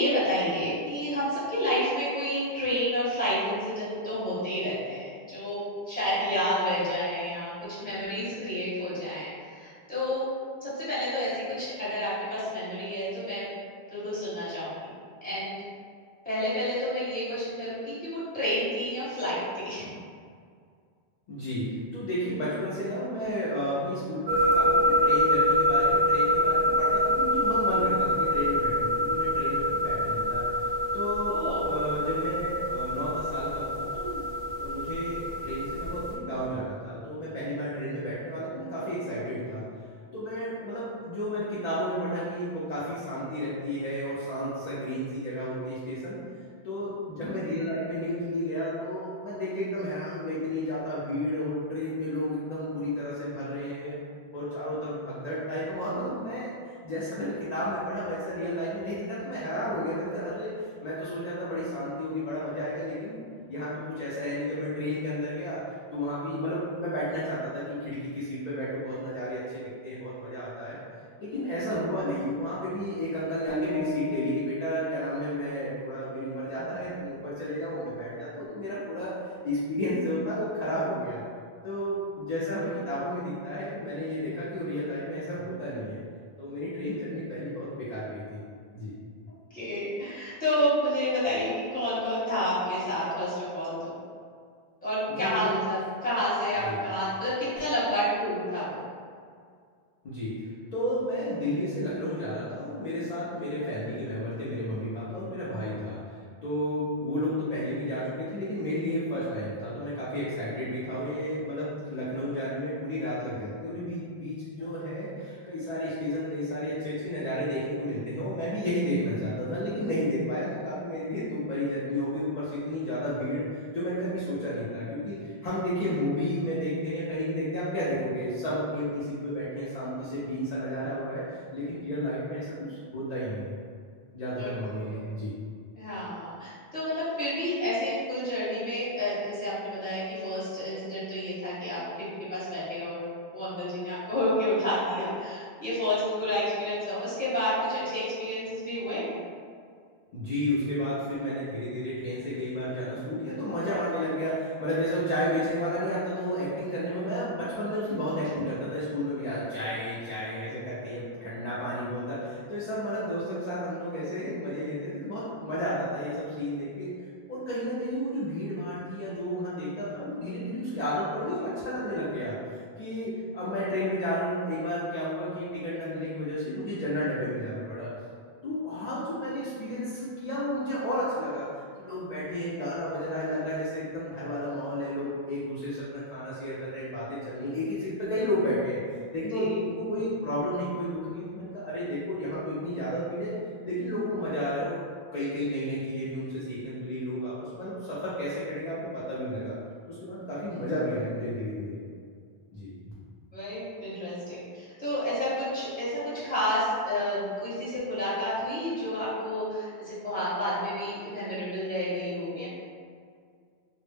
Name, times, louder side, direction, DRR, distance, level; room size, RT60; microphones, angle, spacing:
voice 1, 0.0-10.3 10.6-13.4 13.9-14.9 15.2-15.6 16.2-19.9 31.3-31.7 71.3-71.4 89.5-93.9 94.8-98.8 134.4-134.5 134.9-135.1 135.7-143.0 143.3-149.2 189.2-189.5 203.3-212.5, equal, 10° left, -13 dB, 1.0 m, -30 dB
voice 2, 21.3-30.7 30.9-31.4 31.6-34.3 34.6-39.6 40.1-46.2 46.6-54.0 54.3-56.5 56.8-63.2 63.5-65.6 65.9-70.8 71.2-79.1 79.4-81.2 81.6-86.0 86.4-88.4 88.7-88.9 95.1-95.5 96.5-96.8 100.0-133.6 134.1-135.3 150.1-166.9 167.3-177.9 178.4-181.5 181.8-193.3 193.6-194.7 195.1-199.5 199.9-201.8 202.5-202.7, equal, 50° left, -9 dB, 0.5 m, -32 dB
sound 1, 24.3-36.2, equal, 65° right, 0.7 m, -26 dB
sound 2, 73.5-75.7, left 2 dB, 20° right, 0.6 m, -35 dB
2.0 x 2.0 x 3.2 m, 2.1 s
omnidirectional pair, 1.1 m